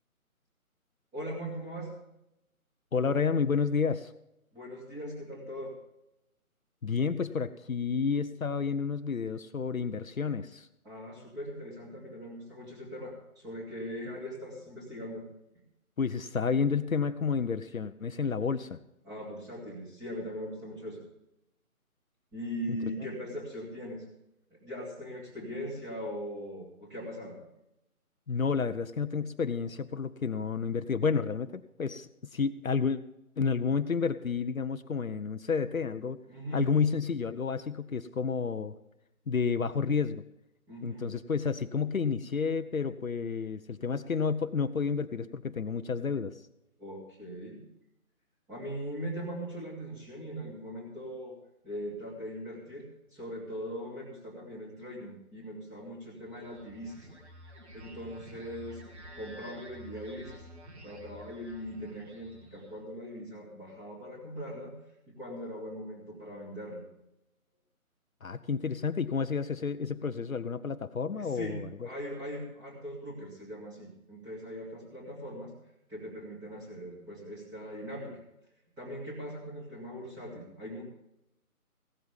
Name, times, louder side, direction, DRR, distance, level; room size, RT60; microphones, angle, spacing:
voice 1, 1.1-1.9 4.5-5.7 10.8-15.2 19.0-21.0 22.3-24.0 24.5-27.4 36.3-36.6 40.7-41.1 46.8-47.6 48.5-51.3 51.6-52.8 53.1-57.1 57.7-58.8 59.1-60.5 60.8-64.7 65.1-66.8 71.2-75.5 75.9-78.2 78.8-80.8, equal, 10° right, -3 dB, 2.6 m, -40 dB
voice 2, 2.9-4.1 6.8-10.7 16.0-18.8 22.7-22.8 28.3-33.0 33.4-36.2 36.5-38.7 39.3-40.2 40.8-46.4 68.2-71.9, left 5 dB, 65° left, 10 dB, 0.9 m, -30 dB
sound 1, 56.2-62.8, equal, 50° right, 2.8 m, -50 dB
16.0 x 12.5 x 3.5 m, 0.84 s
figure-of-eight pair, 155°, 44 cm